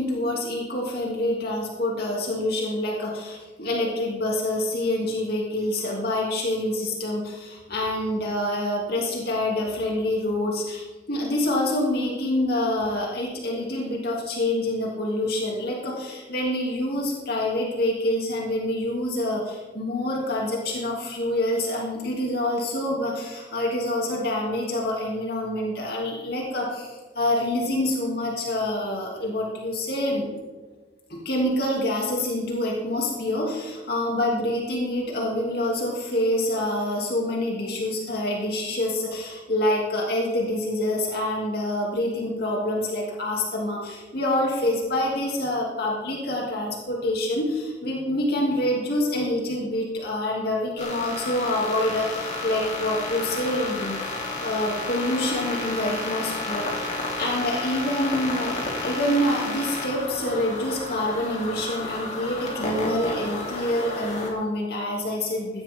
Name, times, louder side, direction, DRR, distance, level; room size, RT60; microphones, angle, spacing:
voice 1, 0.0-30.3 31.1-54.1 54.4-65.6, left 1 dB, 55° left, -2 dB, 2.8 m, -26 dB
sound 1, 50.8-64.3, left 2 dB, 40° left, 3.1 m, -31 dB
17.5 x 13.0 x 3.7 m, 1.3 s
head